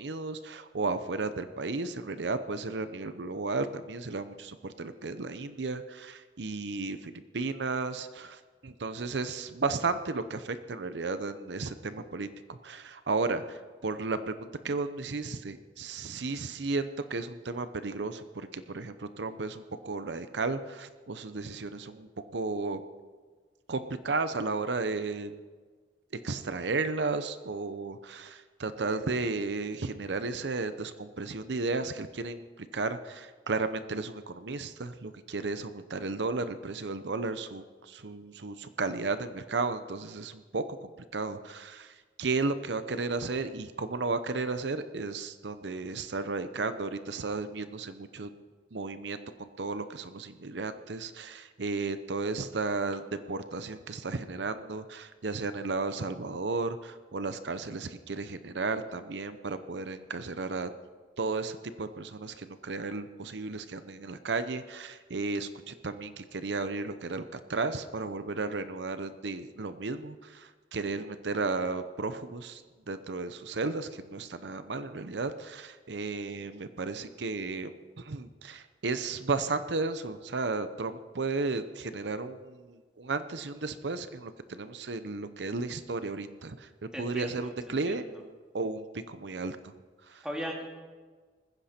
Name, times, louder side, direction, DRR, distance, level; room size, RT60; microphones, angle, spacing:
voice 1, 0.0-22.8 23.7-25.4 26.2-48.3 48.7-60.7 61.2-88.0 88.5-89.6 90.0-90.3, right 3 dB, 85° right, 11 dB, 0.7 m, -34 dB
voice 2, 86.9-87.5 90.2-90.7, equal, 5° right, 0 dB, 2.3 m, -36 dB
20.0 x 15.5 x 4.4 m, 1.5 s
head